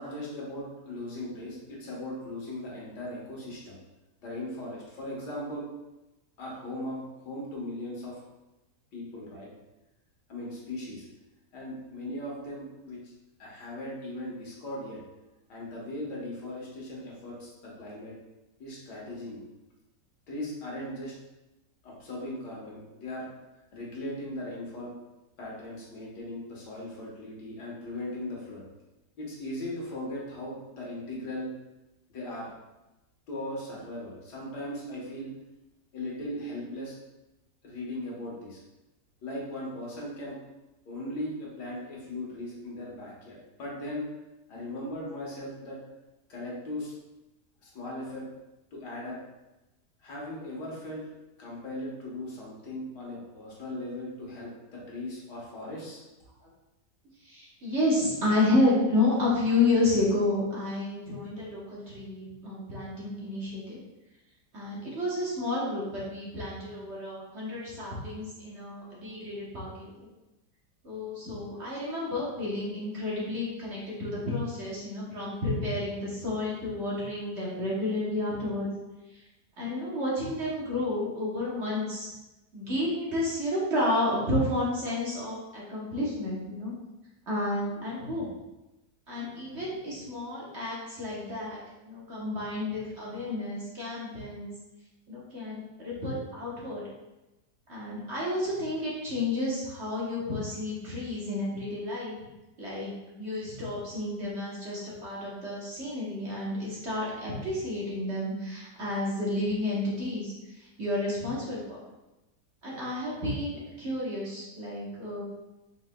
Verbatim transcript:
just about losing trees, it's about losing the entire ecosystem. The rainforest, for example, are home of, home to millions of people, right? I mean species, and many of them which haven't even discovered yet. And the way the deforestation affects the climate is strategy. Trees aren't just absorbing carbon, they are regulating the rainfall patterns, maintaining the soil fertility, and preventing the flood. It's easy to forget how the integral they are to our survival. Sometimes I feel a little helpless reading about this. Like one person can only plant a few trees in their backyard. But then I remembered myself that collective s- small effect to add up. Have you ever felt compelled to do something on a personal level to help the trees or forests? Yes, I have. You know, a few years ago, I joined a local tree uh, planting initiative. And it was a small group, but we planted over a hundred saplings in a degraded park area. So, so I remember feeling incredibly connected to the process, you know, from preparing the soil to watering them regularly afterwards. And, you know, watching them grow over months gave me this, you know, prou- profound sense of accomplishment, you know, and, and hope. And even small acts like that, you know, combined with awareness campaigns, you know, can ripple outward. And I also think it changes how you perceive trees in everyday life. Like you stop seeing them as just a part of the scenery and start appreciating them as the living entities you are responsible for. And I have been curious, like, uh,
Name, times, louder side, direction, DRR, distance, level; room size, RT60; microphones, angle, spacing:
voice 1, 0.0-3.8 4.2-5.7 6.4-8.2 8.9-9.5 10.3-11.1 11.5-13.0 13.4-15.0 15.5-18.1 18.6-19.4 20.3-21.1 21.8-23.3 23.7-24.9 25.4-28.6 29.2-31.5 32.1-32.5 33.3-35.3 35.9-36.9 37.6-38.6 39.2-40.4 40.8-44.1 44.5-45.8 46.3-47.0 47.6-48.3 48.7-49.2 50.0-51.1 51.4-56.0, left 1 dB, 80° left, -4 dB, 1.8 m, -38 dB
voice 2, 57.2-63.8 64.5-70.1 70.8-78.7 79.6-82.1 82.5-86.7 87.3-88.3 89.1-91.6 91.9-94.5 95.1-96.9 97.7-102.1 102.6-110.3 110.8-111.8 112.6-115.2, left 2 dB, 45° right, -6 dB, 1.2 m, -30 dB
5.4 x 3.9 x 2.2 m, 1.0 s
omnidirectional pair, 1.8 m